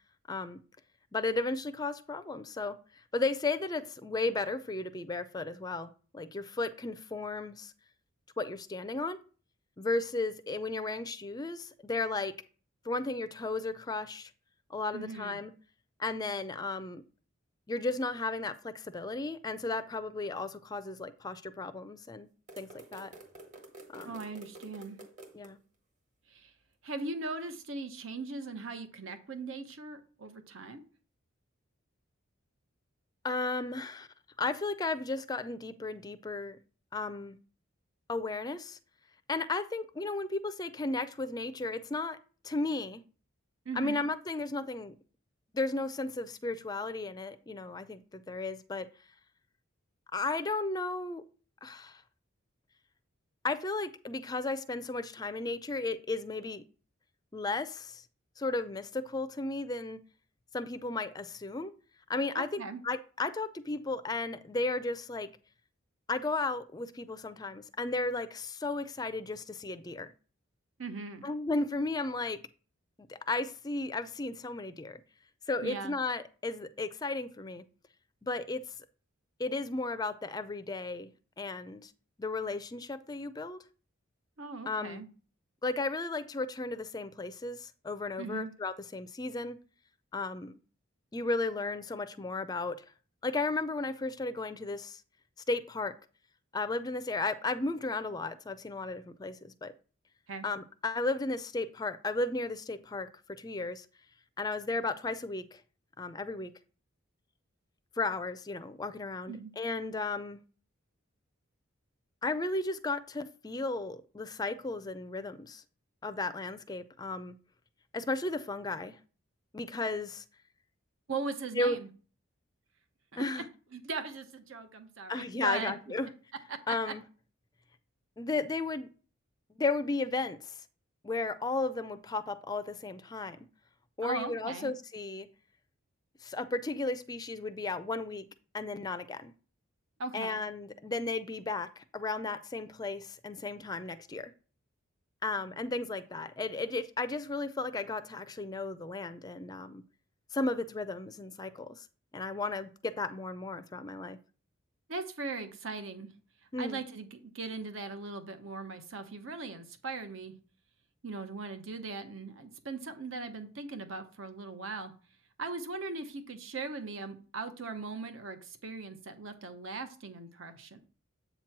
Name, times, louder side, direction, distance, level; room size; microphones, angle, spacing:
voice 1, 0.3-0.6 1.1-2.8 3.1-7.7 8.4-9.2 9.8-12.3 12.8-14.3 14.7-15.5 16.0-17.0 17.7-22.3 22.5-23.1 23.9-24.2 25.3-25.6 33.2-34.1 34.4-36.6 36.9-37.4 38.1-38.8 39.3-42.2 42.4-43.0 43.8-44.9 45.5-48.9 50.1-51.2 51.6-52.0 53.4-56.6 57.3-58.0 58.4-60.0 60.5-61.7 62.1-65.3 66.1-70.1 71.2-72.4 73.1-75.0 75.5-77.6 78.2-78.6 79.4-81.1 81.4-81.9 82.2-83.6 84.7-85.0 85.6-89.6 90.1-90.5 91.1-92.8 93.2-95.0 95.5-95.9 96.5-99.7 100.4-103.9 104.4-105.6 106.0-106.5 108.0-110.4 112.2-115.6 116.0-117.3 117.9-119.0 119.5-120.2 121.6-121.8 123.2-123.5 125.1-126.1 126.7-127.0 128.2-128.9 129.5-130.6 131.0-133.4 134.0-135.3 136.2-138.2 138.5-139.3 140.1-144.3 145.2-149.8 150.3-151.9 152.1-154.2 156.5-156.8, left 3 dB, 20° left, 0.4 m, -34 dB
voice 2, 14.9-15.4 24.0-25.0 26.3-26.5 26.8-30.8 43.6-44.1 62.3-62.8 70.8-71.3 75.6-75.9 84.4-85.1 88.2-88.5 100.3-100.5 109.3-109.5 121.1-121.9 123.1-123.2 123.7-125.7 126.5-126.6 126.9-127.0 134.0-134.7 140.0-140.4 154.9-156.1 156.6-160.3 161.0-164.9 165.4-170.8, right 3 dB, 75° right, 0.9 m, -39 dB
sound 1, 22.5-25.5, right 2 dB, 35° right, 1.4 m, -50 dB
7.9 x 3.0 x 5.9 m
head